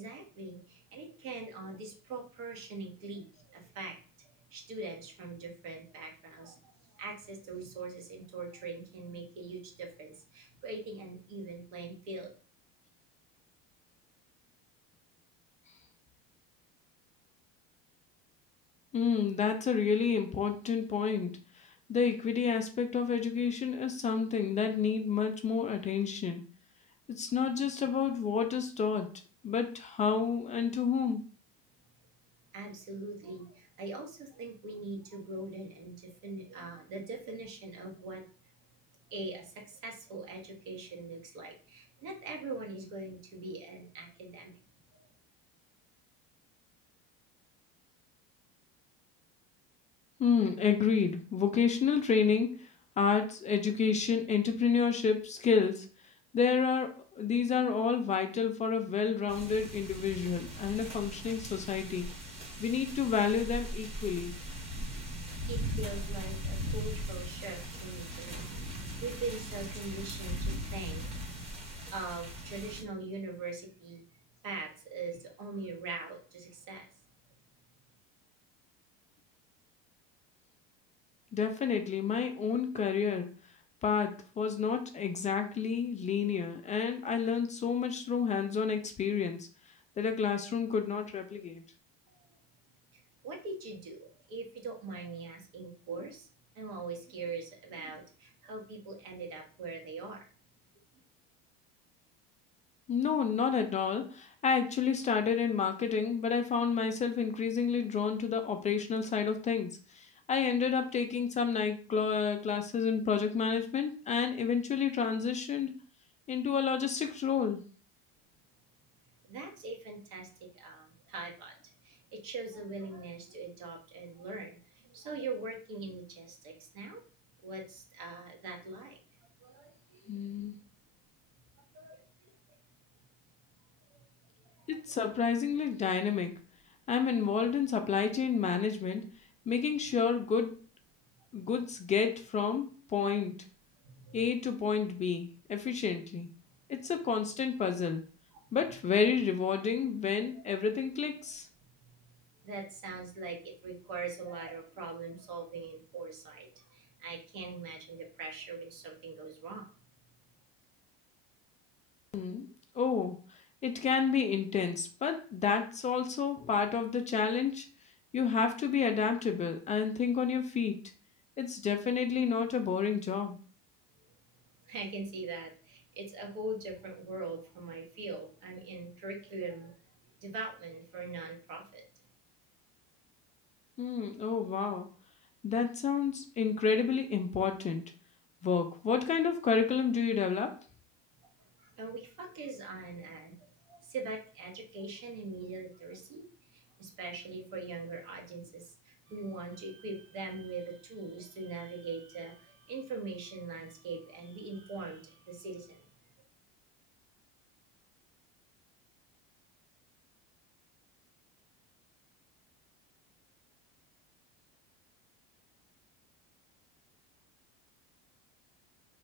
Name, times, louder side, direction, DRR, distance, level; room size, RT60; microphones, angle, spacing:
voice 1, 0.0-12.3 32.5-38.3 39.1-44.6 44.9-45.1 65.5-71.1 71.9-74.0 74.4-76.9 92.1-92.2 93.2-96.3 96.5-100.2 119.3-121.6 121.8-127.0 127.4-129.0 129.4-130.1 131.7-132.0 133.9-134.0 134.5-135.1 143.8-144.2 150.3-150.4 152.4-159.7 174.6-179.8 180.2-181.8 191.6-196.2 196.5-205.9, right 3 dB, 70° right, 1 dB, 1.3 m, -42 dB
voice 2, 18.9-26.4 27.1-29.1 29.4-31.2 50.2-55.9 56.3-62.1 62.6-64.4 81.3-83.3 83.8-89.5 90.0-91.6 102.9-115.7 116.3-117.6 130.1-130.5 134.7-136.3 136.9-139.1 139.5-140.5 141.3-143.4 144.1-146.3 146.7-148.0 148.5-151.5 162.1-162.5 162.7-167.7 168.1-170.8 171.4-173.4 183.8-184.9 185.4-187.8 188.4-190.6, left 6 dB, 25° left, 6 dB, 0.4 m, -30 dB
sound 1, 59.3-72.8, equal, 20° right, 1.2 m, -39 dB
3.0 x 2.4 x 4.3 m, 0.39 s
supercardioid pair, 110°, 30 cm